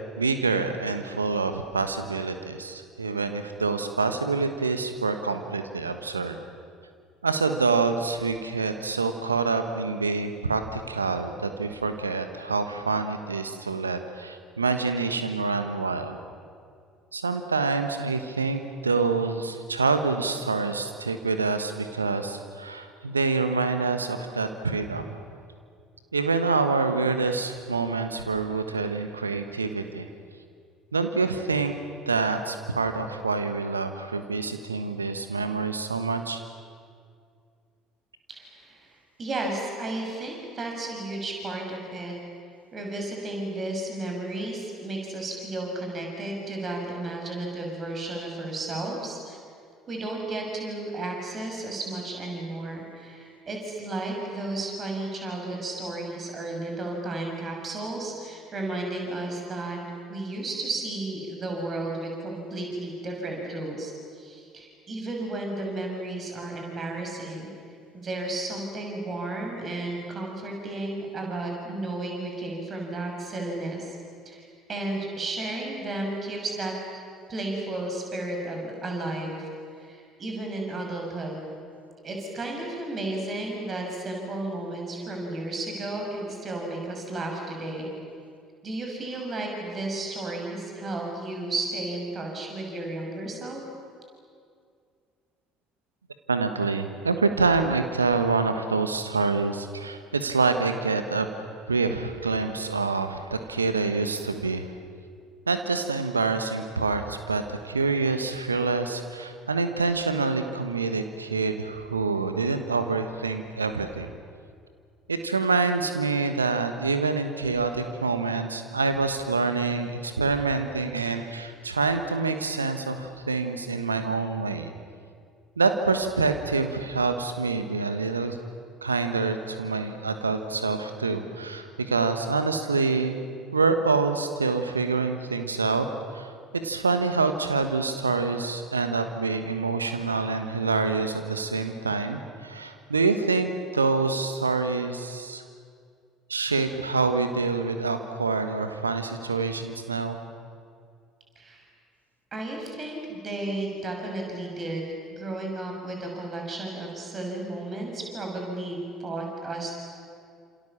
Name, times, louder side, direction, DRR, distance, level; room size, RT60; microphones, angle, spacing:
voice 1, 0.2-6.4 7.2-16.2 17.1-25.1 26.1-30.1 30.9-31.7 32.1-36.4 96.3-101.3 101.7-104.7 105.5-114.1 115.1-124.7 125.6-128.4 128.8-135.9 136.1-136.3 136.6-145.4 146.3-150.2, right 4 dB, 85° right, 9 dB, 1.3 m, -26 dB
voice 2, 38.3-42.1 42.7-49.4 49.9-59.8 60.1-74.0 74.2-77.0 77.3-79.5 79.8-81.4 82.0-87.9 88.6-93.6 151.4-151.6 152.3-159.8, right 2 dB, 35° right, 1 dB, 6.5 m, -33 dB
29.5 x 27.5 x 7.3 m, 2.3 s
figure-of-eight pair, 55°, 0 cm